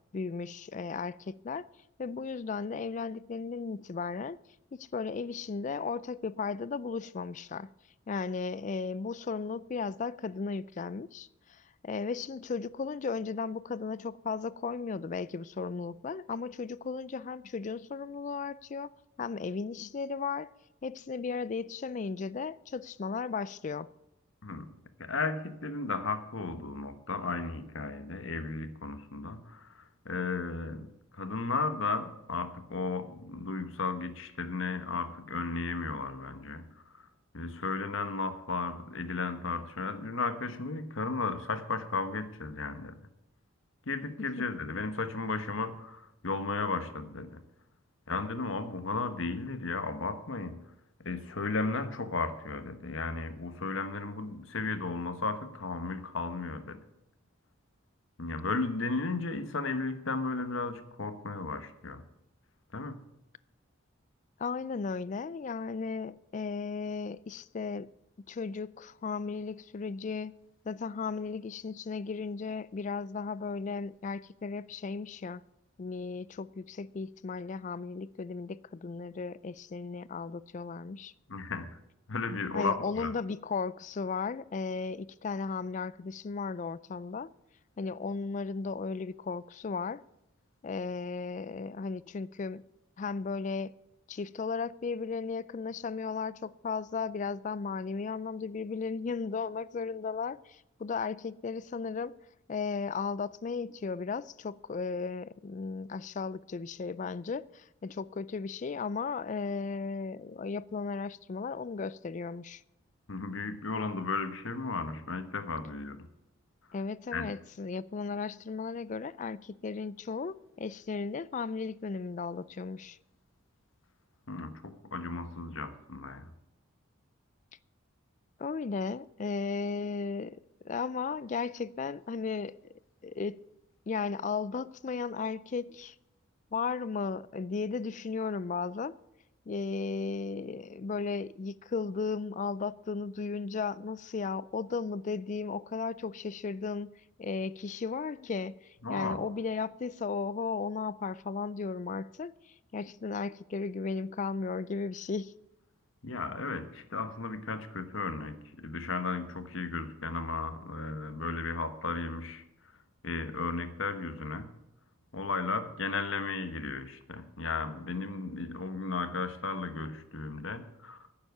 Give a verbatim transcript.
büyümüş e, erkekler ve bu yüzden de evlendiklerinden itibaren hiç böyle ev işinde ortak bir paydada buluşmamışlar. Yani e, bu sorumluluk biraz daha kadına yüklenmiş. E, ve şimdi çocuk olunca önceden bu kadına çok fazla koymuyordu belki bu sorumluluklar. Ama çocuk olunca hem çocuğun sorumluluğu artıyor hem evin işleri var. Hepsine bir arada yetişemeyince de çatışmalar başlıyor. Hımm. Erkeklerin de haklı olduğu nokta aynı hikâyede evlilik konusunda. Eee, kadınlar da artık o duygusal geçişlerini artık önleyemiyorlar bence. Eee, söylenen laflar, edilen tartışmalar. Dün arkadaşım dedi ki karımla saç baş kavga edeceğiz yani dedi. Girdik gireceğiz dedi. Benim saçımı başımı yolmaya başladı dedi. Yani dedim ama bu kadar değildir ya abartmayın. E, söylemler çok artıyor dedi. Yani bu söylemlerin bu seviyede olması artık tahammül kalmıyor dedi. Ya böyle denilince insan evlilikten böyle birazcık korkmaya başlıyor. Değil mi? Aynen öyle. Yani eee, işte çocuk, hamilelik süreci, zaten hamilelik işin içine girince biraz daha böyle erkekler hep şeymiş ya, mi çok yüksek bir ihtimalle hamilelik döneminde kadınları eşlerini aldatıyorlarmış. Öyle bir Ee, oran var. onun da bir korkusu var. Ee, iki tane hamile arkadaşım vardı ortamda. Hani onların da öyle bir korkusu var. Ee, hani çünkü hem böyle çift olarak birbirlerine yakınlaşamıyorlar çok fazla. Biraz daha manevi anlamda birbirlerinin yanında olmak zorundalar. Bu da erkekleri sanırım e, aldatmaya itiyor biraz. Çok e, m, aşağılıkça bir şey bence. E, çok kötü bir şey ama e, yapılan araştırmalar onu gösteriyormuş. Büyük bir oranda böyle bir şey mi varmış? Ben ilk defa duyuyorum. Evet, Yani, evet, yapılan araştırmalara göre erkeklerin çoğu eşlerini hamilelik döneminde aldatıyormuş. hı, çok acımasızca aslında ya. Öyle eee, ama gerçekten hani e, yani aldatmayan erkek var mı diye de düşünüyorum bazen. Eee, böyle yıkıldığım, aldattığını duyunca nasıl ya o da mı dediğim o kadar çok şaşırdığım eee, kişi var ki yani Aa, o bile yaptıysa oho o ne yapar falan diyorum artık. Gerçekten erkeklere güvenim kalmıyor gibi bir şey. ya evet işte aslında birkaç kötü örnek. Dışarıdan çok iyi gözüken ama e, böyle bir hatlar yemiş e, örnekler yüzüne olaylar genellemeye giriyor işte. Ya benim o gün arkadaşlarla görüştüğümde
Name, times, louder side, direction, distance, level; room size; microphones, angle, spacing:
voice 1, 0.1-1.7 2.0-4.4 4.7-7.7 8.1-18.9 19.2-20.5 20.8-23.9 64.4-67.9 68.3-70.4 70.7-75.4 75.8-81.1 82.5-87.3 87.8-90.0 90.6-92.6 93.0-93.7 94.1-102.1 102.5-112.6 116.7-123.0 128.4-132.6 133.0-133.4 133.9-135.9 136.5-138.9 139.5-146.9 147.2-148.5 148.9-152.3 152.7-155.3, left 5 dB, 35° left, 0.3 m, -35 dB
voice 2, 24.4-24.7 25.0-36.7 37.3-43.0 43.9-47.4 48.1-50.6 51.0-56.8 58.2-62.1 62.7-63.0 81.3-81.8 82.1-83.1 113.1-116.1 117.1-117.3 124.3-126.3 148.8-149.2 156.0-162.4 163.0-164.5 165.1-171.0, left 3 dB, 65° left, 1.0 m, -34 dB
10.0 x 7.2 x 9.2 m
head